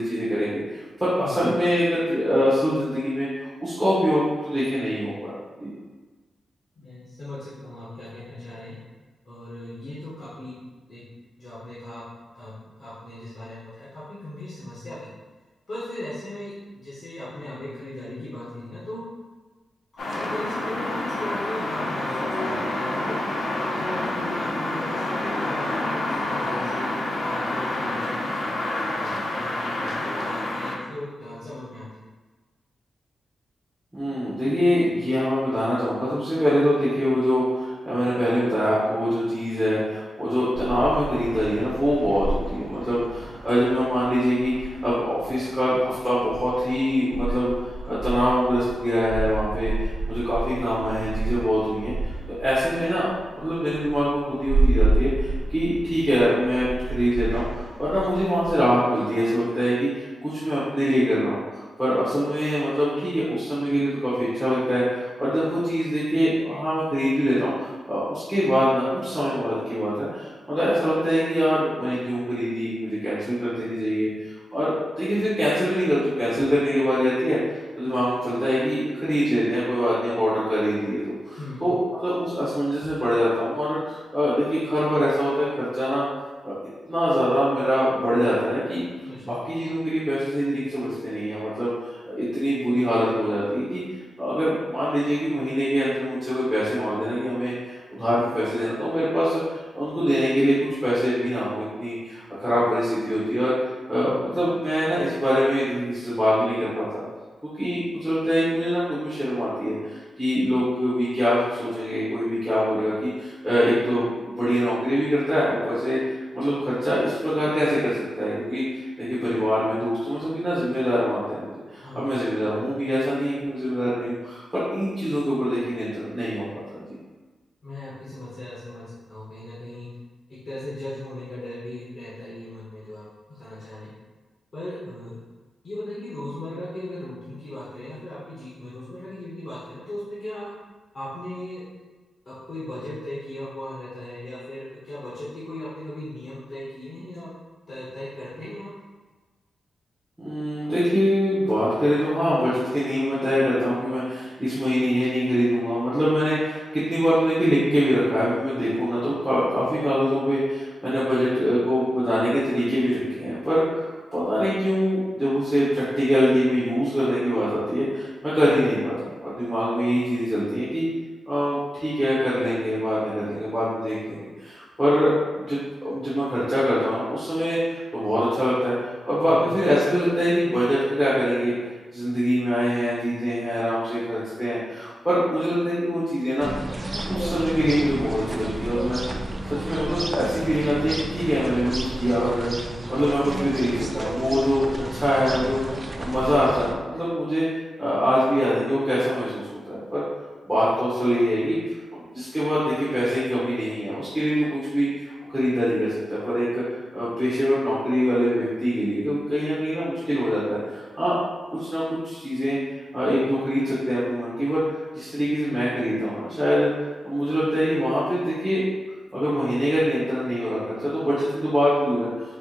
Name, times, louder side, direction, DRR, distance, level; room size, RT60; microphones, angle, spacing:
voice 1, 0.0-3.3 3.6-5.3 5.6-5.7 33.9-47.5 47.9-52.1 52.4-53.1 53.3-86.0 86.4-86.5 86.9-88.8 89.2-93.8 94.2-100.5 100.8-107.0 107.4-116.0 116.3-124.4 124.7-126.8 150.2-170.9 171.3-181.5 181.9-186.5 187.0-189.0 189.4-192.5 192.9-195.6 196.0-200.0 200.4-201.6 201.9-206.6 206.9-211.2 211.5-212.6 212.9-214.6 214.9-216.7 217.0-218.6 219.1-222.1, equal, 5° right, -11 dB, 1.1 m, -24 dB
voice 2, 6.8-8.8 9.2-10.5 10.9-11.0 11.4-12.0 12.3-12.5 12.8-15.1 15.7-19.0 20.1-23.1 23.5-26.9 27.2-31.9 81.4-81.6 89.0-89.4 104.0-104.3 113.7-114.0 121.8-122.1 127.6-129.9 130.3-133.0 133.3-133.9 134.5-135.1 135.6-140.5 140.9-141.6 142.3-147.3 147.7-148.7 179.2-179.5 192.1-192.4, left 1 dB, 40° left, -10 dB, 1.0 m, -37 dB
sound 1, 20.0-30.8, left 1 dB, 75° left, 0.8 m, -28 dB
sound 2, 40.5-58.5, right 2 dB, 85° right, 0.8 m, -29 dB
sound 3, 186.4-196.7, right 1 dB, 20° right, 0.3 m, -32 dB
4.6 x 4.3 x 2.5 m, 1.3 s
wide cardioid pair, 165°, 0 cm